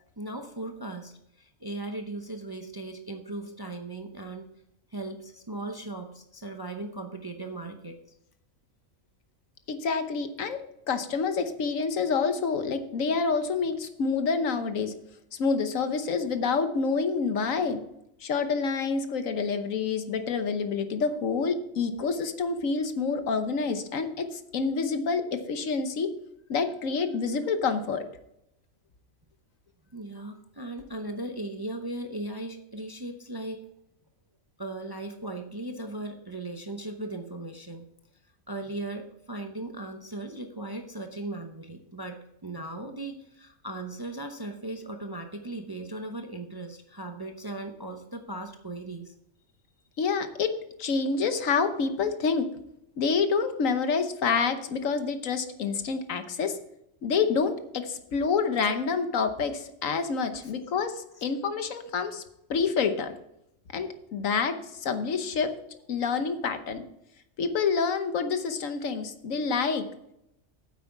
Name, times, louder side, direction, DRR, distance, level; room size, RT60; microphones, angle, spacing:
voice 1, 0.2-4.5 4.9-8.0 29.9-33.6 34.6-37.9 38.5-49.1 60.4-60.5, right 2 dB, 25° right, 5 dB, 0.6 m, -38 dB
voice 2, 9.7-10.6 10.9-14.9 15.4-17.8 18.2-26.1 26.5-28.0 50.0-50.5 50.8-52.5 53.0-56.6 57.0-62.2 62.5-63.1 63.7-65.5 65.9-66.8 67.4-69.8, left 5 dB, 75° left, 9 dB, 1.4 m, -27 dB
9.3 x 8.2 x 4.6 m, 0.80 s
omnidirectional pair, 1.4 m